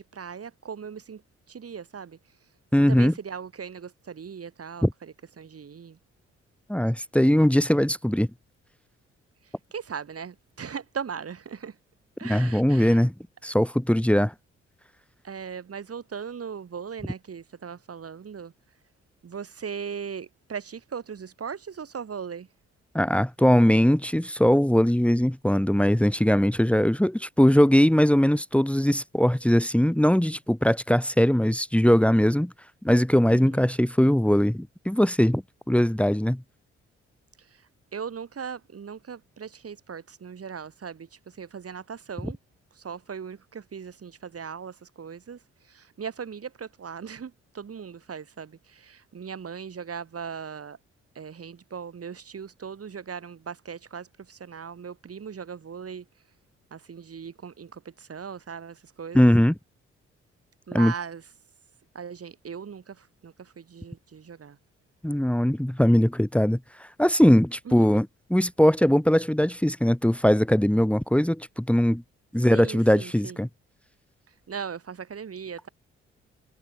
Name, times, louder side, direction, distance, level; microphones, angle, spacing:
voice 1, 0.0-2.2 2.9-6.0 9.4-11.8 12.2-13.0 15.2-18.5 19.2-22.5 33.3-33.7 37.4-42.4 42.7-50.8 51.2-56.1 56.7-59.3 60.7-61.3 61.9-64.6 67.7-68.0 72.5-73.5 74.3-75.7, right 6 dB, 45° right, 5.2 m, -39 dB
voice 2, 2.7-3.1 4.8-4.9 6.7-8.3 12.2-13.1 13.4-14.3 22.9-32.5 32.8-35.4 35.7-36.4 59.1-59.5 60.7-60.9 65.0-72.0 72.3-73.5, equal, 5° left, 3.2 m, -21 dB
hypercardioid pair, 40°, 32 cm